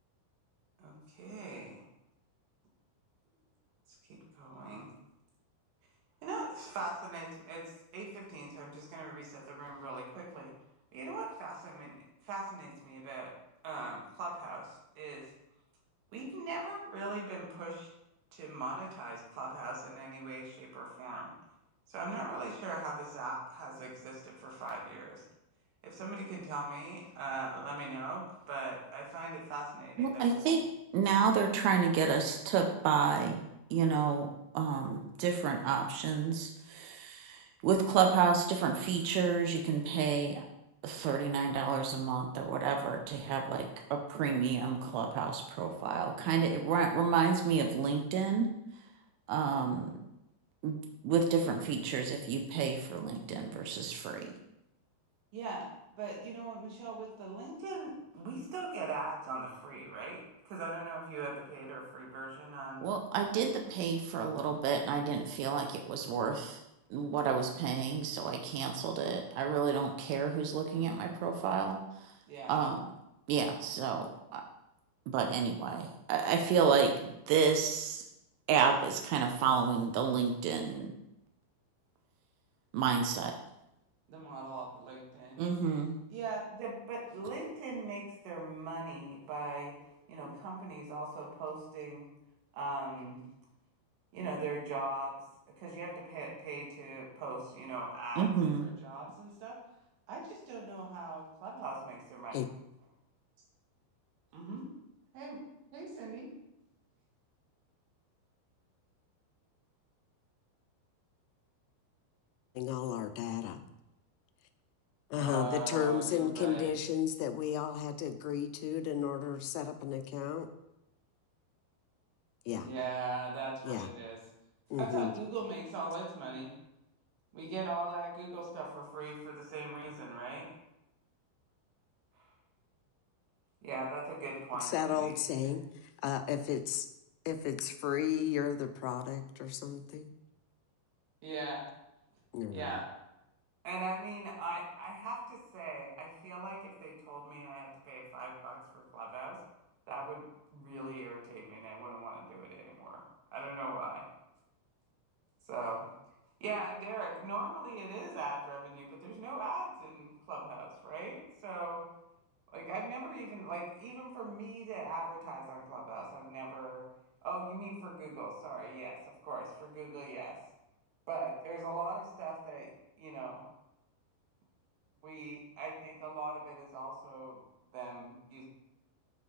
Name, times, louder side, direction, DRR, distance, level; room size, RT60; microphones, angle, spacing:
voice 1, 0.8-1.9 4.1-4.9 6.2-7.7 7.9-10.5 10.9-12.0 12.2-13.3 13.6-15.2 16.1-17.9 18.3-21.3 21.9-25.2 25.8-30.6 55.3-55.7 55.9-62.8 72.3-72.5 84.1-85.4 86.1-89.8 90.1-92.1 92.5-93.2 94.1-95.2 95.6-98.3 98.5-99.6 100.1-102.4 104.3-104.7 105.1-105.4 105.7-106.3 115.1-116.7 122.5-124.2 124.8-126.5 127.3-130.5 132.2-132.3 133.6-135.2 135.4-135.6 141.2-141.7 142.5-142.9 143.6-149.4 149.9-150.3 150.5-153.0 153.3-154.0 155.5-155.9 156.4-161.8 162.5-166.8 167.2-170.4 171.1-172.7 173.0-173.5 175.0-177.4 177.7-178.4, right 3 dB, 65° right, -2 dB, 3.5 m, -41 dB
voice 2, 30.0-30.6 30.9-34.3 34.5-40.5 40.8-48.5 49.3-49.9 50.6-50.8 51.0-54.3 62.8-66.6 66.9-72.1 72.5-72.8 73.3-74.4 75.1-78.0 78.5-80.9 82.7-83.4 85.4-85.9 98.2-98.7, right 6 dB, 80° right, 3 dB, 2.9 m, -30 dB
voice 3, 112.6-113.6 115.1-120.5 122.5-122.7 123.6-123.9 124.7-125.1 134.6-135.6 136.0-136.9 137.3-140.1 142.3-142.8, left 10 dB, 85° left, 9 dB, 3.2 m, -34 dB
8.3 x 5.4 x 3.9 m, 0.86 s
omnidirectional pair, 5.9 m